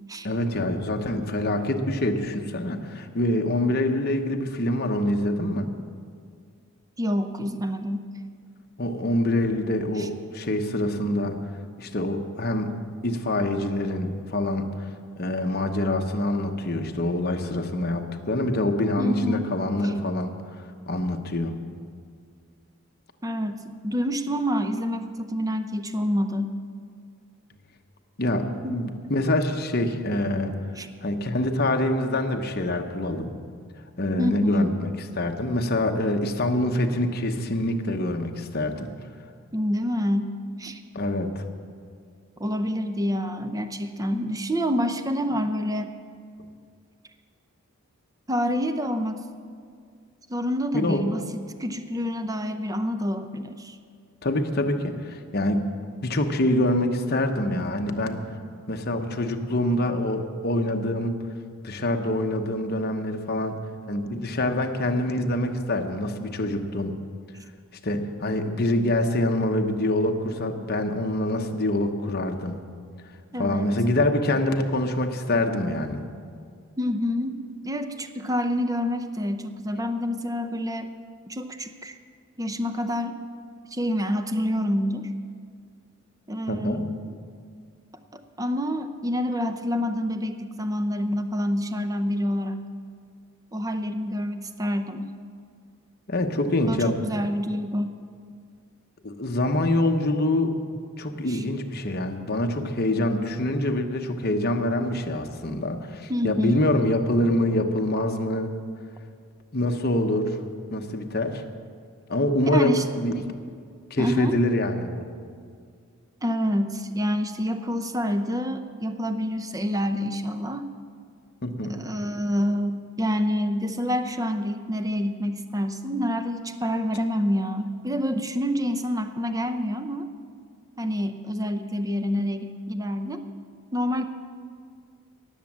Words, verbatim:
Evet ya zaten felaket bir şey düşünsene. Ve on bir Eylül ile ilgili bir film var, onu izledin mi? Yok, izlemedim. O on bir Eylül'de o şey sırasında işte o hem itfaiyecilerin falan e, macerasını anlatıyor. İşte o olay sırasında yaptıklarını, bir de o Hı binanın içinde hı. kalanları falan anlatıyor. Evet, duymuştum ama izleme fırsatım inan ki hiç olmadı. Ya mesela şey e, hani kendi tarihimizden de bir şeyler bulalım. E, Hı Ne hı. görmek isterdim? Mesela e, İstanbul'un fethini kesinlikle görmek isterdim. Değil mi? Evet. Olabilirdi ya gerçekten. Düşünüyorum başka ne var böyle, tarihi de olmak zorunda da değil. Yok. Basit küçüklüğüne dair bir anı da olabilir. Tabii ki tabii ki. Yani birçok şeyi görmek isterdim ya. Hani ben mesela o çocukluğumda o oynadığım, dışarıda oynadığım dönemleri falan hani bir dışarıdan kendimi izlemek isterdim. Nasıl bir çocuktum? İşte hani biri gelse yanıma ve bir diyalog kursa ben onunla nasıl diyalog kurardım falan. Mesela Evet. gider bir kendimle konuşmak isterdim yani. Hı hı. Evet, küçüklük halini görmek de çok güzel. Ben bir de mesela böyle çok küçük yaşıma kadar şeyim yani hatırlıyorumdur. Hı hı. Ee, ama yine de böyle hatırlamadığım bebeklik zamanlarımda falan dışarıdan biri olarak o hallerimi görmek isterdim. Evet çok O ilginç da ya. çok güzel bir duygu. Zaman yolculuğu çok ilginç bir şey yani. Bana çok heyecan, düşününce bile çok heyecan veren bir şey aslında. Hı Ya hı. bilmiyorum, yapılır mı, yapılmaz mı, nasıl olur, nasıl biter. Ama Yani umarım işte bir aha, keşfedilir yani. evet yani işte yapılsaydı, yapılabilirse ileride inşallah. Hı hı. Ee, yani deseler şu an gelip nereye gitmek istersin? Herhalde hiç karar veremem ya. Bir de böyle düşününce insanın aklına gelmiyor ama hani özellikle bir yere nereye git- giderdim. Normal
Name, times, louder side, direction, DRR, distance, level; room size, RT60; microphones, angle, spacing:
voice 1, 0.2-5.7 8.8-11.4 11.8-12.7 13.0-14.9 15.2-20.4 20.9-21.5 28.2-30.5 31.0-33.3 34.0-34.9 35.2-38.9 40.9-41.5 50.7-51.0 54.2-55.6 56.0-58.2 58.7-61.1 61.6-63.6 63.9-67.0 67.8-72.6 73.4-76.0 79.7-79.8 86.5-86.8 96.1-97.0 99.0-100.5 101.0-108.5 109.5-110.4 110.7-111.4 112.1-113.2 113.9-115.1 121.4-121.7, left 1 dB, 45° left, 5 dB, 0.9 m, -25 dB
voice 2, 7.0-8.1 10.0-10.1 19.0-19.5 19.8-19.9 23.2-26.6 28.6-28.8 30.8-30.9 34.2-34.8 39.5-40.8 42.4-45.9 48.3-49.2 50.3-51.3 51.6-53.8 73.3-73.7 76.8-80.9 81.3-81.9 82.4-83.2 83.7-85.1 86.3-87.2 88.1-92.6 93.5-95.1 96.6-97.9 101.3-101.4 106.1-106.7 112.5-112.8 114.0-114.4 116.2-120.6 121.7-130.1 130.8-133.2 133.7-134.0, equal, 15° right, 8 dB, 0.6 m, -27 dB
18.5 x 7.3 x 7.3 m, 2.1 s
head